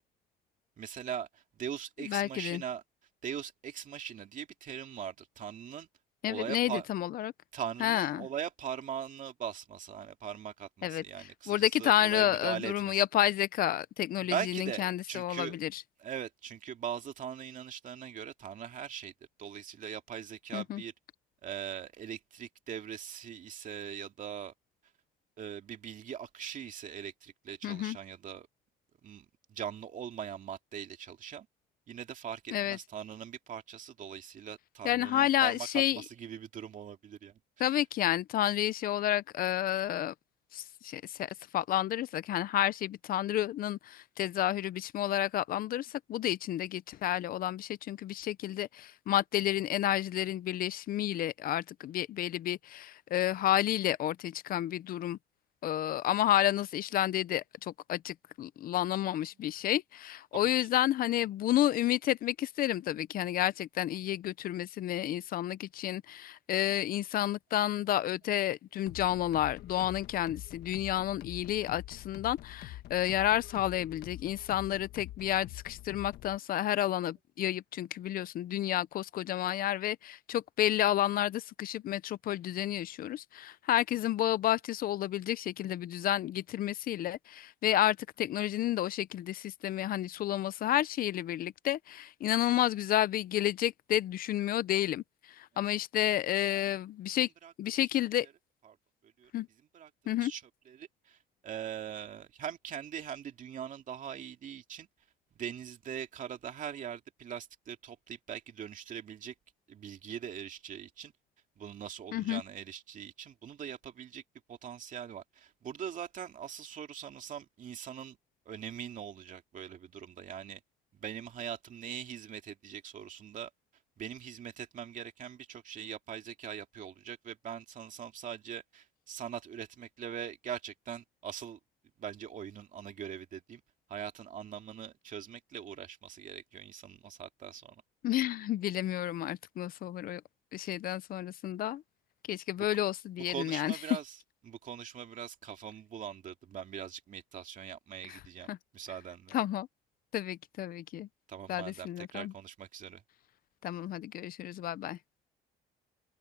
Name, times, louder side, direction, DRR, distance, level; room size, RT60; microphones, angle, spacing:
voice 1, 0.8-2.8 3.2-5.9 6.2-6.9 7.5-13.0 14.2-15.6 16.0-19.1 19.4-20.9 21.4-24.5 25.4-28.5 29.0-31.5 31.9-37.9 60.3-60.7 95.5-95.7 96.5-96.8 97.1-98.3 98.6-98.8 99.2-99.9 100.2-104.9 105.3-109.3 109.7-111.1 111.6-114.2 114.5-118.2 118.5-120.6 120.9-123.5 124.0-131.6 132.0-133.6 133.9-137.8 142.6-142.7 143.3-149.3 151.3-153.0, right 9 dB, 50° right, 2.5 m, -41 dB
voice 2, 2.1-2.6 6.2-7.3 7.8-8.3 10.8-15.8 20.5-20.8 27.6-28.0 32.5-32.8 34.8-36.0 37.6-40.1 40.5-55.2 55.6-97.3 97.6-98.3 99.3-99.5 100.1-100.3 112.1-112.4 138.0-140.2 140.5-141.8 142.3-143.8 148.1-148.2 148.5-148.6 149.3-149.7 150.1-151.1 151.5-152.3 153.6-155.0, left 13 dB, 60° left, 0.7 m, -30 dB
sound 1, 68.9-76.4, left 14 dB, 75° left, 1.4 m, -46 dB
open air
cardioid pair, 110°, 17 cm